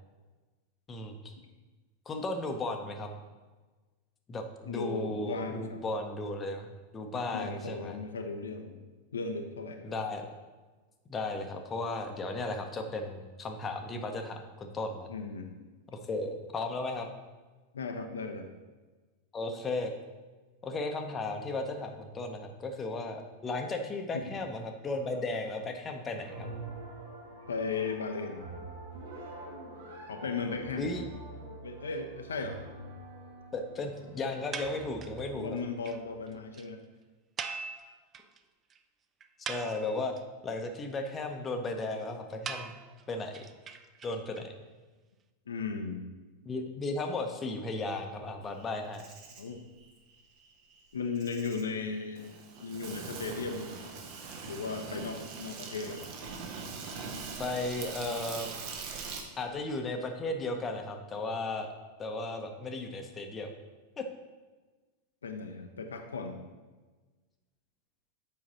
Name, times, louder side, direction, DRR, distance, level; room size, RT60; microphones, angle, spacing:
voice 1, 0.9-1.3 2.1-3.1 4.3-6.7 6.9-8.0 9.8-10.3 11.1-15.1 15.9-17.1 19.3-19.9 20.6-26.5 30.8-31.0 33.5-35.6 39.5-40.1 40.4-42.7 43.1-43.4 44.0-44.5 46.5-49.0 57.4-58.5 59.4-61.7 62.0-63.5 64.0-64.1, left 2 dB, 20° left, 4 dB, 0.7 m, -35 dB
voice 2, 4.7-5.8 7.3-8.8 9.1-9.8 15.1-15.6 17.7-18.5 24.1-24.3 27.5-28.5 30.1-30.9 31.6-32.6 35.3-36.8 45.5-46.1 49.4-49.6 50.9-52.2 52.6-53.9 54.5-56.0 65.2-66.4, left 4 dB, 70° left, 4 dB, 0.6 m, -36 dB
sound 1, 25.0-25.7 26.1-36.2, right 2 dB, 60° right, 1.3 m, -46 dB
sound 2, 34.5-35.2 35.6-35.7 35.9-36.0 36.3-36.4 36.5-36.7 37.4-38.4 38.7-38.8 39.2-40.2 42.5-44.4, right 5 dB, 25° right, 0.4 m, -41 dB
Insect, 48.6-59.2, right 4 dB, 45° right, 0.9 m, -42 dB
7.3 x 5.1 x 4.1 m, 1.3 s
figure-of-eight pair, 90°, 0 cm